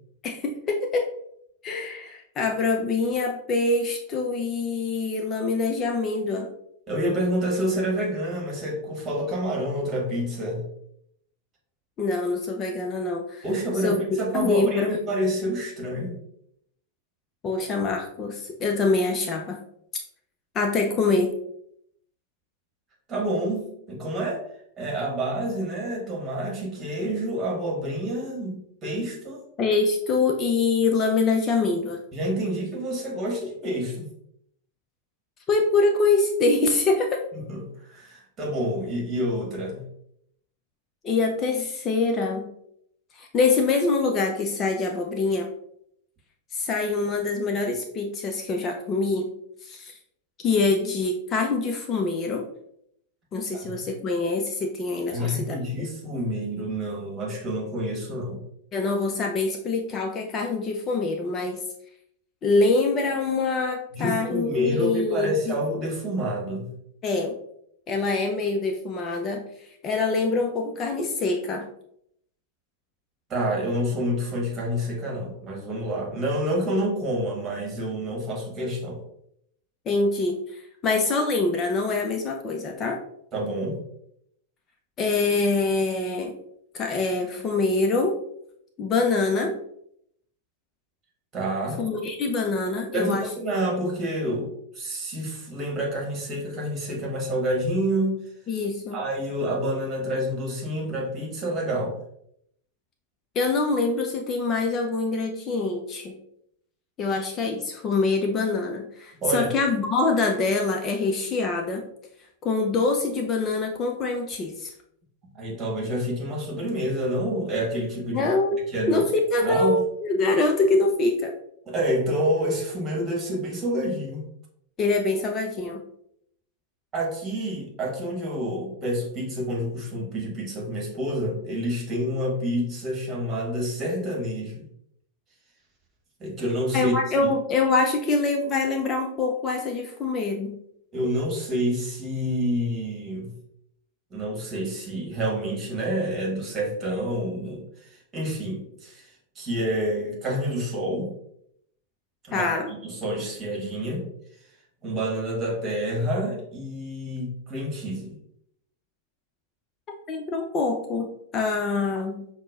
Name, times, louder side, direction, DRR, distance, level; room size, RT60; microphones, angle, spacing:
voice 1, 0.2-1.1 1.6-6.5 12.0-13.4 13.8-14.9 17.4-19.6 20.5-21.3 29.6-32.0 35.5-37.3 41.0-42.5 43.1-45.5 46.5-49.3 49.6-50.0 50.4-52.5 53.3-55.9 58.7-61.6 62.4-65.6 67.0-67.4 67.9-71.7 79.9-83.0 85.0-86.4 86.7-88.2 88.8-89.6 91.8-93.3 98.5-99.0 103.4-106.2 107.0-111.9 112.4-114.7 118.1-118.6 118.9-121.3 124.8-125.8 136.7-140.6 152.3-152.7 160.1-162.3, left 3 dB, 30° left, 3 dB, 0.4 m, -25 dB
voice 2, 6.9-10.6 13.4-16.2 23.1-24.4 24.8-29.4 32.1-34.1 37.3-37.6 37.9-39.8 53.5-53.6 55.1-58.4 63.9-66.7 73.3-79.0 83.3-83.8 91.3-91.8 92.9-94.5 94.7-98.1 98.9-102.0 109.2-109.5 115.3-118.3 118.7-119.1 119.4-119.8 121.7-124.2 126.9-134.6 136.2-136.9 140.9-143.3 144.1-151.1 152.2-154.1 154.8-158.2, equal, 25° right, -1 dB, 1.2 m, -28 dB
5.9 x 2.0 x 2.3 m, 0.72 s
figure-of-eight pair, 90°, 0 cm